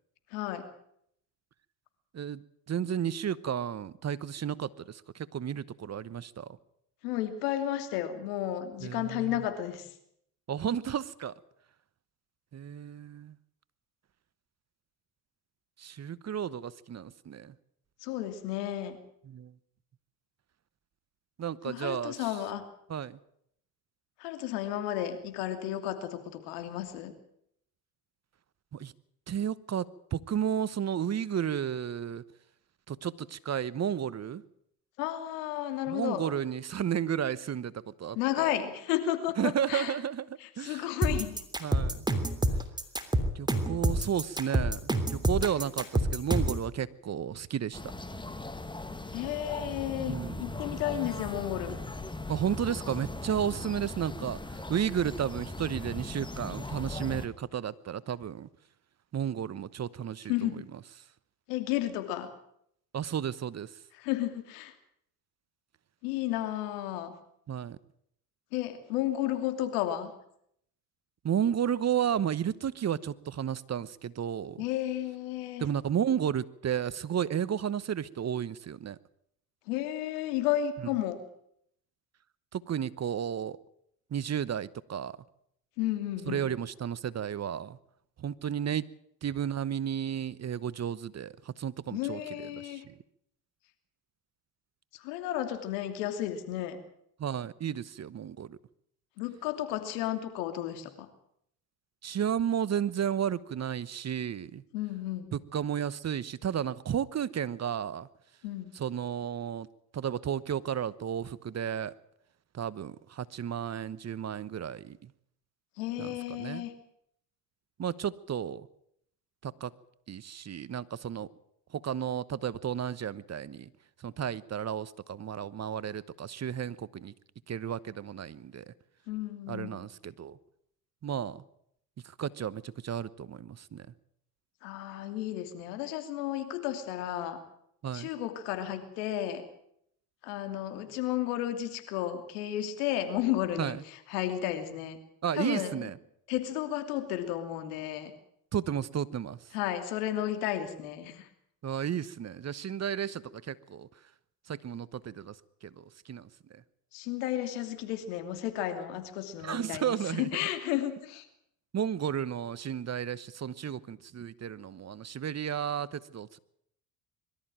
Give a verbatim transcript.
はい。えー全然にしゅうかん退屈しなかったですか？結構見るところありました？もういっぱいありましたよ。もう時間足りなかったです。あ、本当っすか？へえ。シルクロードが好きなんですね。そうですね。うん。なんかじハルトゃあ、さんは、しあ、はい。ハルトさん今まで行かれてよかったとことかあります？まあ行ってよかった。僕もそのウイグルとちょっと近いモンゴルああー、なるほモンゴルど。にさんねんぐらい住んでたことあって。長い。すごい。はい。旅行、そうっすね。旅行ではなかったですけど、モンゴルは結構好きでした。へえ、うん。行ってみたいんですよ、モンゴル。あ、本当ですか？めっちゃおすすめです。なんか、ウイグル多分一人でにしゅうかん楽しめる方だったら多分、モンゴルも超楽しいと思います。え、ゲルとか。あ、そうです、そうです。いいなはい。ぁ。え、モンゴル語とかは？モンゴル語は、まあ、いるときはちょっと話したんですけど、でもなんかモンゴルってすごい英語話せる人多いんですよね。へえ、へえ、意外うん。かも。特にこう、にじゅう代とか、うんうんうそれよりん。も下の世代は、本当にネイティブ並みに英語上手で、発音とかもへ超綺麗だし、え、それならちょっとね、行きやすいですね。はい、いいですよ、モンゴル。物価とか治安とかはどうでしたか？治安も全然悪くないし、うんうん。物価も安いし、ただなんか航空券が、うん。その、例えば東京からだと往復で多分はちまん円、じゅうまん円ぐらいへなんですかね。え。まあちょっと高いし、なんかその他の、例えば東南アジアみたいに、そのタイ行ったらラオスとかまだ回れるとか、周辺国に行けるわけでもないんで、うんうん。あれなんですけど、まあ、行く価値はめちゃくちゃあると思いますね。ああ、いいですね。私はその、行くとしたら、はい。中国から入って、あの、内モンゴル自治区を経由して、モンゴルにはい。入りたいですね。あ、いいっす多分、ね。鉄道が通ってると思うんで、通ってます、通ってます。はい、それ乗りたいですね。あ、いいっすね。じゃあ、寝台列車とか結構、さっきも乗ったって言ってたけど、好きなんですね。寝台列車好きですね。もう世界のあちこちの乗あ、りたいです。そうなんや。モンゴルの寝台列車、その中国に続いてるのも、あの、シベリア鉄道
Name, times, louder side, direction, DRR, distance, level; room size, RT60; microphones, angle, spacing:
voice 1, 0.3-0.6 7.0-9.9 18.0-19.0 21.6-22.6 24.2-27.1 35.0-36.2 38.1-39.9 40.4-41.4 49.1-51.8 60.3-60.7 61.5-62.3 64.0-64.7 66.0-67.1 68.5-70.1 74.6-75.7 79.7-81.2 85.8-86.5 91.9-92.8 94.9-96.8 99.2-101.1 104.7-105.3 108.4-108.7 115.8-116.7 129.1-129.8 134.6-137.4 137.9-139.4 140.2-143.8 144.1-145.0 145.3-145.9 146.3-148.1 149.5-151.3 156.9-161.3, left 12 dB, 80° left, 8 dB, 2.9 m, -33 dB
voice 2, 2.7-6.6 8.8-9.3 10.5-11.3 12.5-13.3 15.8-17.5 19.2-19.5 21.4-22.4 22.9-23.2 28.7-28.9 29.3-29.9 30.1-32.2 32.9-34.4 35.9-38.5 39.4-40.9 41.6-42.1 43.3-47.9 50.0-50.4 52.3-58.5 59.1-60.5 62.9-63.7 67.5-67.8 71.2-74.6 75.6-79.0 82.5-83.6 84.1-85.2 86.3-87.8 88.2-88.9 89.2-92.2 92.6-92.9 97.2-98.6 102.0-104.6 105.3-108.1 108.7-109.7 109.9-111.9 112.5-115.1 116.0-116.7 117.8-118.7 119.4-119.7 120.1-121.3 121.7-123.7 124.0-127.1 127.5-128.7 129.5-130.4 131.0-131.4 132.0-133.9 137.8-138.1 143.6-143.8 145.2-146.0 148.5-149.5 151.6-153.9 154.5-156.6 159.4-160.5 161.7-166.4, right 9 dB, 35° right, 18 dB, 1.0 m, -33 dB
sound 1, 41.0-46.7, right 1 dB, 10° right, 3.2 m, -27 dB
sound 2, 47.7-57.3, left 2 dB, 10° left, 1.9 m, -39 dB
22.5 x 13.5 x 9.0 m, 0.72 s
supercardioid pair, 75°, 45 cm